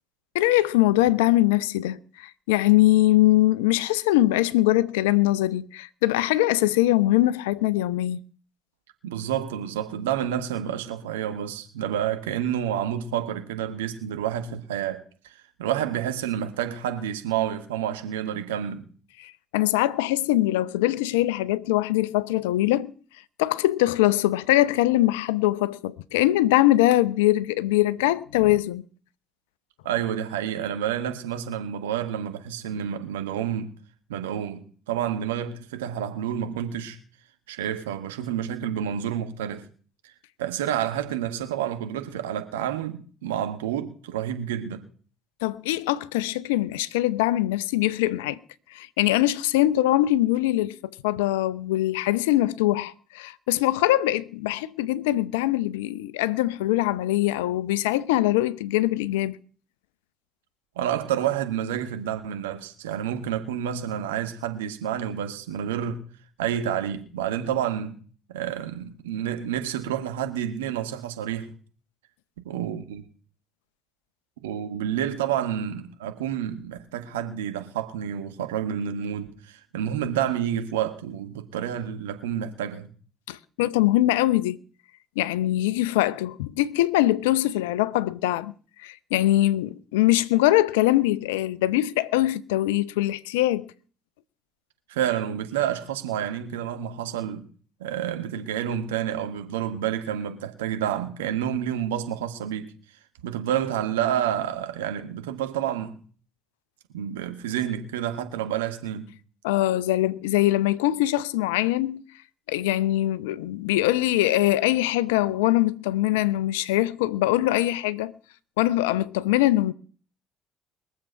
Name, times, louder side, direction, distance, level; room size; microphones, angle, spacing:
voice 1, 0.3-8.2 19.2-22.9 23.4-28.8 45.4-48.4 48.7-50.8 51.0-59.4 83.3-84.6 85.2-88.5 88.8-93.7 109.4-112.0 112.5-118.1 118.6-119.7, left 16 dB, 80° left, 0.6 m, -22 dB
voice 2, 9.0-15.3 15.6-18.9 29.8-33.7 34.1-37.0 37.5-39.6 40.0-40.1 40.4-44.8 60.7-66.0 66.4-68.0 68.3-71.5 72.4-73.0 74.4-82.9 94.9-97.5 97.8-102.7 103.2-106.0 106.9-109.1, right 10 dB, 85° right, 1.6 m, -29 dB
22.0 x 7.6 x 5.7 m
hypercardioid pair, 55°, 0 cm